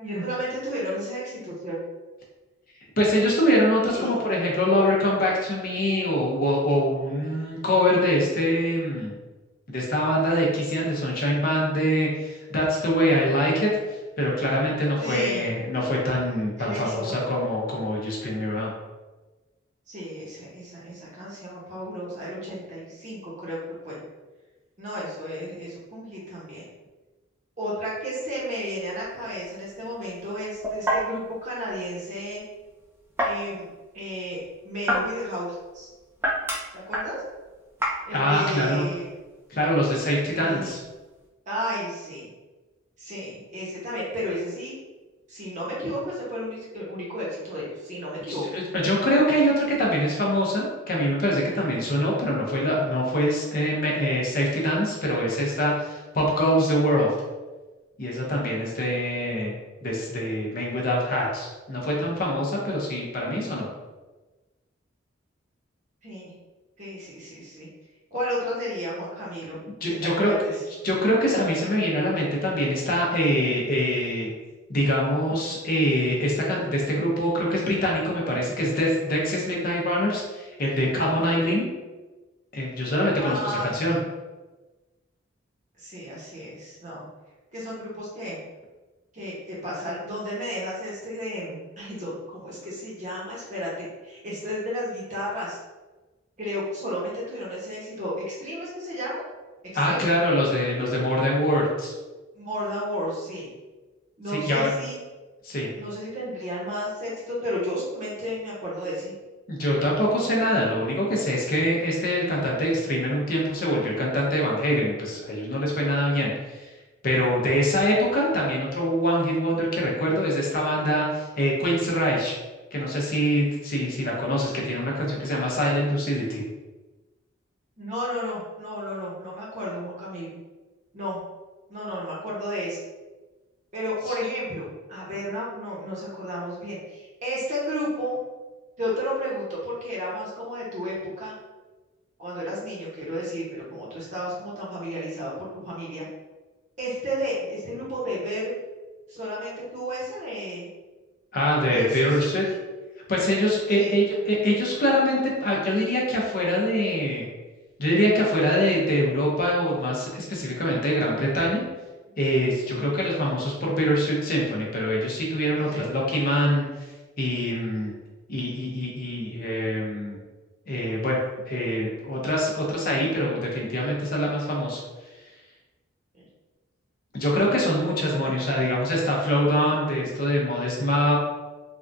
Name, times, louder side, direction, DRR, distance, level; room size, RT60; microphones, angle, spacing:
voice 1, 0.0-1.8 3.9-4.1 15.0-15.5 16.6-17.2 19.9-23.6 23.8-24.0 24.8-26.7 27.6-32.4 33.2-33.7 33.9-35.9 36.7-37.2 38.0-39.0 40.3-40.7 41.5-42.3 43.0-44.8 45.3-48.4 66.0-66.3 66.8-67.7 68.1-69.6 70.0-70.5 83.2-83.9 85.8-87.0 87.5-88.4 89.1-95.6 96.4-99.2 99.6-100.1 102.3-103.5 104.2-105.0 105.8-109.1 127.8-130.3 130.9-131.2 131.7-132.8 133.7-138.2 138.8-141.3 142.2-146.1 146.8-148.5 149.1-150.7 151.7-152.6 153.7-154.0 162.1-162.2 162.7-162.9 165.7-165.9 176.1-176.3 178.2-178.6, equal, 35° right, -6 dB, 0.9 m, -32 dB
voice 2, 3.0-9.1 9.7-13.7 14.2-18.7 38.1-38.8 39.5-40.8 48.3-57.1 58.0-59.5 59.8-63.7 69.7-70.3 70.8-74.3 74.7-81.6 82.5-84.0 99.7-101.9 104.3-104.7 105.4-105.7 109.5-116.7 117.0-122.3 122.7-126.4 151.3-152.4 153.1-157.3 157.8-161.6 162.2-166.7 167.2-167.9 168.3-170.2 170.7-174.8 177.1-181.2, equal, 45° left, -2 dB, 0.6 m, -24 dB
sound 1, 28.3-41.3, equal, 10° right, 0.4 m, -32 dB
3.4 x 2.3 x 2.6 m, 1.2 s
head